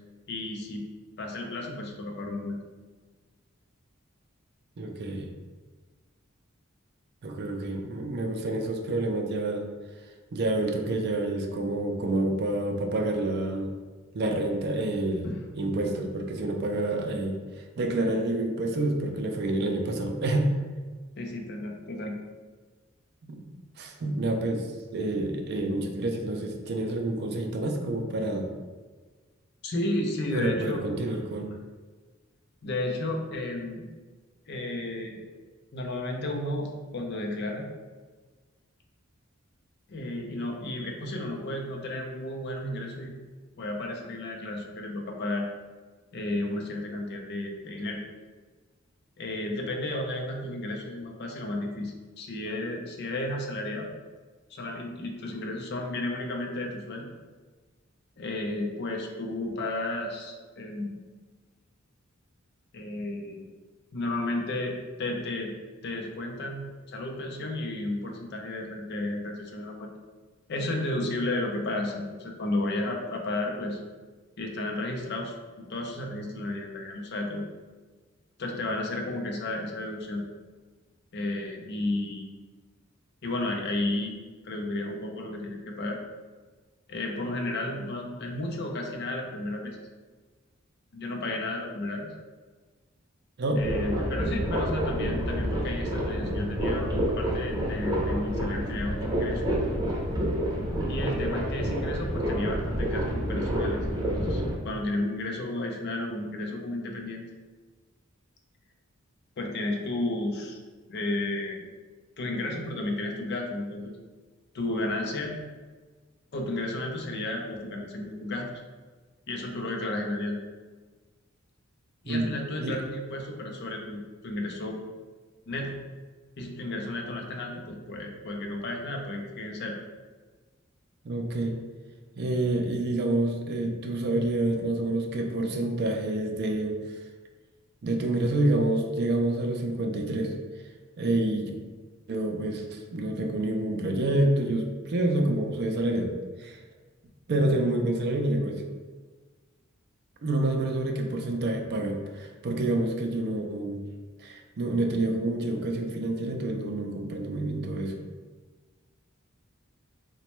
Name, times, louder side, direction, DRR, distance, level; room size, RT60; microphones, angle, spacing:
voice 1, 0.3-0.9 1.2-2.6 15.2-15.4 21.2-22.2 29.6-30.8 32.6-33.9 34.5-35.2 35.7-37.7 39.9-43.1 43.6-45.5 46.1-48.0 49.2-53.9 54.5-57.1 58.2-61.0 62.7-63.5 63.9-65.5 65.8-69.9 70.5-73.8 74.4-77.4 78.4-80.3 81.1-82.2 83.2-84.1 84.4-86.0 86.9-89.8 90.9-92.1 93.6-99.4 100.8-103.8 104.1-107.2 109.4-110.6 110.9-111.7 112.2-113.9 114.5-115.3 116.3-118.5 119.3-120.4 122.0-124.8 125.5-125.7 126.4-129.8, left 1 dB, 55° left, 1 dB, 0.5 m, -33 dB
voice 2, 4.8-5.3 7.2-9.7 10.3-13.7 14.1-17.4 17.8-20.5 23.2-23.4 23.8-24.7 24.9-28.5 30.3-31.5 93.4-93.6 122.1-122.3 122.6-122.8 131.0-131.6 132.2-136.8 137.8-140.4 141.0-141.5 142.1-146.1 146.4-146.6 147.3-148.6 150.2-153.8 154.2-157.9, right 2 dB, 50° right, 3 dB, 0.4 m, -28 dB
sound 1, 93.6-104.5, equal, 20° right, 0.7 m, -28 dB
4.0 x 2.2 x 3.0 m, 1.4 s
head